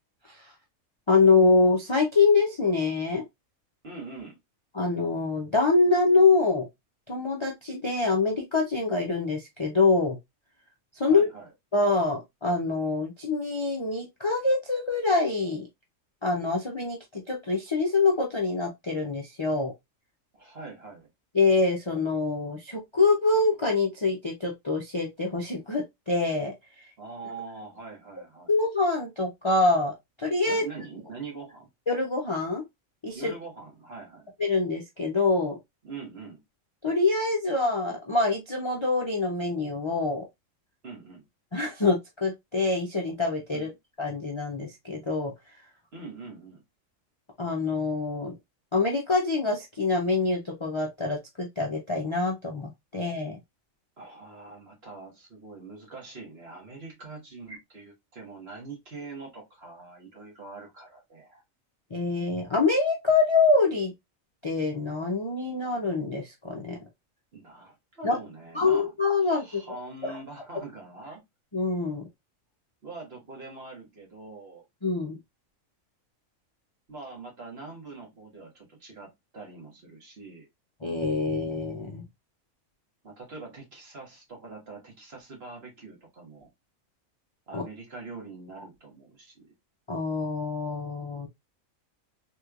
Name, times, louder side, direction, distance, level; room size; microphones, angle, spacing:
voice 1, 1.1-3.2 4.7-6.7 7.1-10.2 10.9-11.3 11.7-15.7 16.2-19.7 21.3-26.9 28.5-30.6 31.9-32.6 33.0-33.3 34.4-35.6 36.8-40.2 41.5-43.7 44.0-45.3 47.4-48.3 48.7-53.4 61.9-63.9 64.4-66.8 68.0-68.2 68.5-69.6 70.0-70.2 71.5-72.1 74.8-75.2 80.8-82.0 87.5-87.6 88.5-88.6 89.9-91.3, left 3 dB, 30° left, 0.5 m, -25 dB
voice 2, 3.8-4.4 11.0-11.5 20.3-21.1 27.0-28.5 30.5-31.7 33.1-34.3 35.8-36.4 40.8-41.2 43.5-43.7 45.9-46.6 54.0-61.4 67.3-68.9 69.2-71.2 72.8-74.6 76.9-80.5 83.0-86.5 87.5-89.5, right 3 dB, 50° right, 1.7 m, -43 dB
3.5 x 3.1 x 2.4 m
omnidirectional pair, 1.4 m